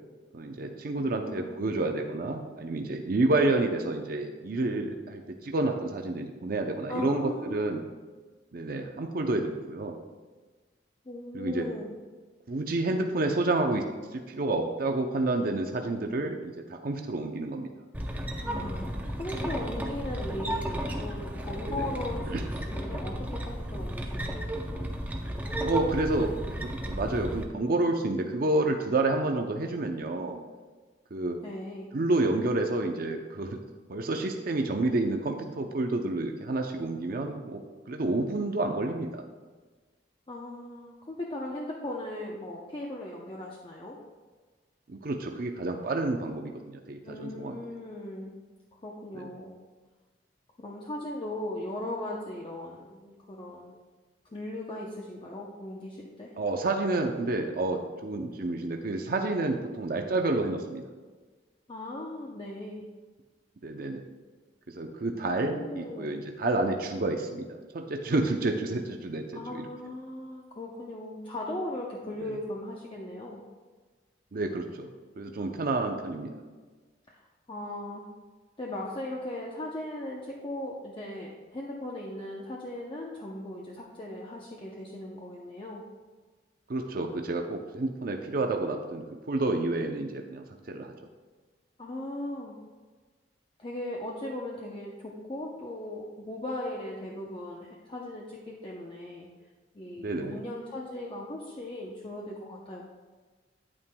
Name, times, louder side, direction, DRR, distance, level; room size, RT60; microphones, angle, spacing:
voice 1, 0.3-7.8 8.5-10.0 11.3-11.7 12.5-13.8 14.1-17.7 21.7-21.9 22.3-22.4 25.6-30.4 31.1-31.4 31.9-33.6 33.9-37.6 37.9-39.1 44.9-47.6 49.1-49.3 56.4-60.8 63.6-64.0 64.7-69.7 74.3-74.9 75.2-76.3 86.7-90.9 100.0-100.4, right 2 dB, 55° right, 4 dB, 0.5 m, -29 dB
voice 2, 1.0-1.7 6.9-7.7 11.1-11.9 18.4-24.4 31.4-31.9 40.3-44.0 47.1-48.4 48.8-49.6 50.6-53.8 54.2-56.3 61.7-62.8 65.3-66.1 69.3-73.4 77.1-77.2 77.5-78.0 78.6-85.8 91.8-92.6 93.6-99.3 99.7-102.8, left 1 dB, 30° left, -2 dB, 0.7 m, -38 dB
Foley Mechanism Wheel Moderate Rusty Loop Mono, 17.9-27.4, right 1 dB, 10° right, 0.6 m, -33 dB
9.3 x 8.6 x 2.2 m, 1.4 s
head